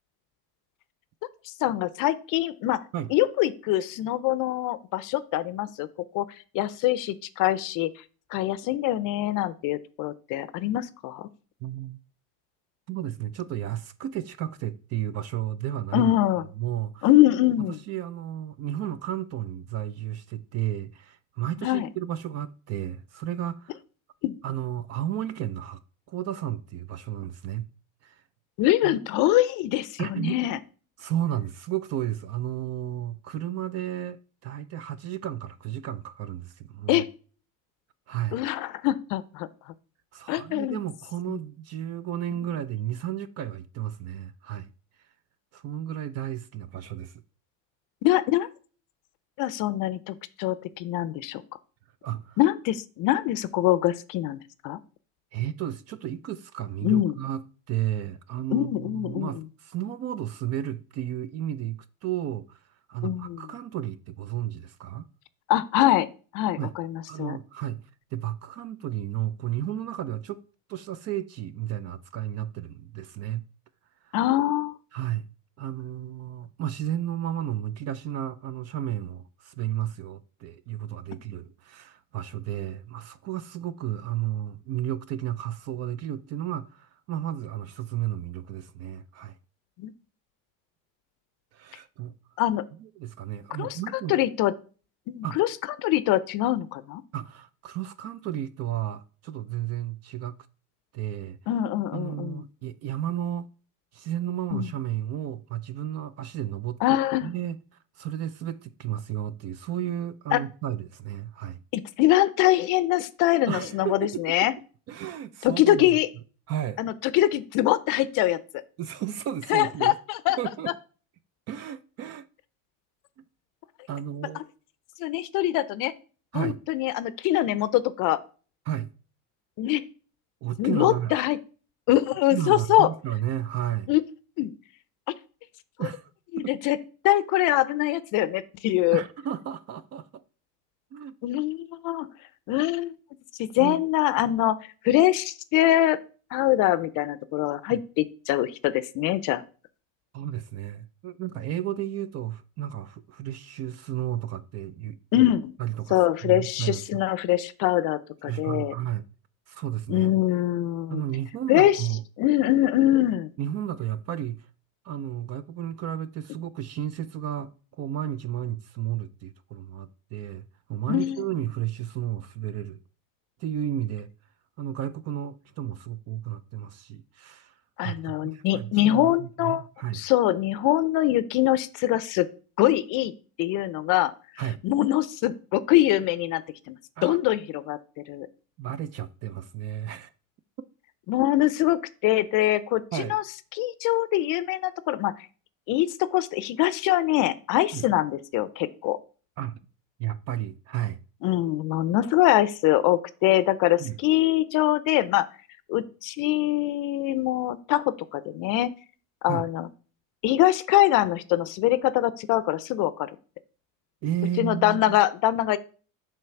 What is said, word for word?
サトシさんが最近、まあ、はい。よく行くスノボの場所ってあります？ここ安いし近いし使いやすいんだよねなんていうところってありますか？うん、そうですね。ちょっと安くて近くてっていう場所ではなういんですけどん。も、うんうん。私、あの、日本の関東に在住してて、毎年行ってはい。る場所があって、それが、あの、青森県の八甲田山っていう場所なんですね。随分遠いですよね。そうなんです。すごく遠いです。あの、車でだいたいはちじかんからくじかんかかるんですけども、え、はい。うわ。それでもこのじゅうごねんぐらいでに、さんじゅっかいは行ってますね。はい。そのぐらい大好きな場所です。な、何がそんなに特徴的なんでしょうか？あ、なんでなんでそこが好きなんですか？えーとです。ちょっといくつか魅うん。力があって、あの、うんうんまあ、うん。スノーボード滑るっていう意味でいくと、あうの、バックカん。ントリーってご存知ですか？あ、はい。はい、はい。わかります。あの、はい。で、バックカントリーの、こう、日本の中ではちょっとした聖地みたいな扱いになってるんですね。ああ。はい。あのーまあ、自然のままのむき出しなあの斜面を滑りますよっていうことができる場所で、まあ、そこがすごく、あの魅力的な滑走ができるっていうのが、まあ、まずあの一つ目の魅力ですね。はい。どどあの、うですかね。あの、クロスカントリーとは、うんクロあ、スカントリーとは違うのかな？あ、クロスカントリーとはちょっと全然違くて、うんうんあの、うんうん。や山の自然のままの斜うん。面を、まあ、自分の足で登っていっあて、それで滑ってきますよっていう、そういうああ、のスあ、タイルですね。はい。一番大変なスタイルのスノボですね。時々、そうなんです。はい。あの、時々ズボって入っちゃうやつ。そう、そうです、そうです、そうです。あの、あれですよね、一人だとね、はい、本当にあの木の根元とか、はい。ね、ズ大きな穴が、ボって入っ、うんうん、そう今のが開きますそからね。はう。うい。ん。あれ、一人で絶対これ危ないやつだよねっていう。うーん、うん、自そう、然な、あの、フレッシュパウダーみたいなところ入っていっちゃう人ですね、じゃあ。そうですね。ななんか英語で言うと、ふなんかフ、フレッシュスノーとかって言言っうん。たりとかすそう、フレッるみたいシュスノー、ですけど、フレッシュパウダーとかで、フレッシュパウダー、はい。そうですうね。あーん、の、日本フレッシだと、ュ、うんうんうん。日本だとやっぱり、あの、外国に比べてすごく新雪が、こう、毎日毎日積もるっていうところもあって、もう毎日のようにフレッシュスノーを滑れるっていう意味で、あの、外国の人もすごく多くなってますし、まあの、やっぱに、日り違いますね。本の、はい。そう、日本の雪の質がすっごいいいっていうのが、はい。ものすっごく有名になってきてます。どあ、んどん広がってる。バレちゃってますね。ものすごくて、で、こっちはい。のスキー場で有名なところ、まあ、イーストコースト、東はね、アイスなんですよ、結構。あ、やっぱり、はい。うん、ものすごいアイス多くて、だからスはい。キー場で、まあ、うちもタホとかでね、はい。あの、東海岸の人の滑り方が違うからすぐわかるって。えうちの旦那ー、が、旦那が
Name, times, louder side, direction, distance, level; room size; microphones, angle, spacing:
voice 1, 1.6-2.8 3.1-5.9 6.1-6.3 6.5-7.9 8.3-11.3 15.9-16.4 17.0-17.8 21.6-21.9 24.2-24.3 28.6-30.6 36.9-37.1 38.3-39.5 40.3-40.8 41.2-41.4 48.0-48.5 49.4-51.4 52.4-54.4 54.6-54.8 56.8-57.2 58.5-59.3 63.0-63.5 65.5-66.1 66.3-67.4 74.1-74.8 89.8-89.9 92.4-92.6 93.6-93.8 94.1-94.5 95.1-95.5 95.8-97.0 101.5-102.4 104.5-104.7 106.8-107.3 110.3-110.4 111.7-114.5 115.4-116.1 116.8-118.4 119.5-120.4 125.0-125.9 126.3-128.2 129.6-129.8 130.6-131.4 131.9-132.9 133.9-134.0 134.4-134.5 136.3-136.8 137.0-139.0 141.2-142.1 142.5-143.0 143.4-144.6 144.8-146.0 146.3-149.4 155.1-155.5 155.9-158.7 159.9-161.0 161.5-161.8 162.2-163.3 170.9-171.2 177.8-179.6 179.9-182.3 182.6-183.1 183.4-184.1 184.6-186.4 186.7-186.8 187.0-187.8 188.1-188.3 191.1-193.2 193.5-195.1 195.7-199.0 201.2-205.3 205.7-208.7 209.2-209.7 210.2-213.1 214.4-215.6, left 15 dB, 50° left, 0.6 m, -23 dB
voice 2, 11.6-12.0 12.9-16.1 16.6-17.1 17.9-23.8 24.4-25.8 26.1-27.7 28.0-28.2 28.8-29.0 30.0-30.5 31.0-37.0 38.1-38.4 40.1-44.7 45.5-47.2 52.0-52.4 55.3-62.6 62.9-65.1 66.6-66.7 67.1-67.8 68.1-70.4 70.7-73.4 74.0-74.2 74.9-75.3 75.6-89.4 91.5-92.1 92.8-94.2 95.2-95.4 97.1-100.4 100.9-101.4 101.9-103.5 103.9-107.6 108.0-111.6 113.5-114.3 114.9-116.0 116.5-116.8 118.8-120.0 120.4-120.7 121.5-122.2 123.9-124.4 126.3-126.6 128.7-128.9 130.4-131.1 132.3-133.9 135.8-136.1 136.4-136.5 138.9-140.2 140.9-141.1 143.6-143.8 147.7-147.8 150.1-155.3 155.6-157.0 158.2-159.1 159.5-160.1 160.9-162.0 163.4-164.5 164.8-172.8 173.4-174.1 174.6-177.5 177.8-180.0 184.4-184.6 187.0-187.2 188.6-190.1 192.9-193.2 197.7-197.8 199.4-199.6 200.0-201.0 203.8-204.0 209.3-209.4 214.0-215.0, right 12 dB, 40° right, 0.4 m, -33 dB
7.5 x 3.3 x 5.8 m
supercardioid pair, 120°, 43 cm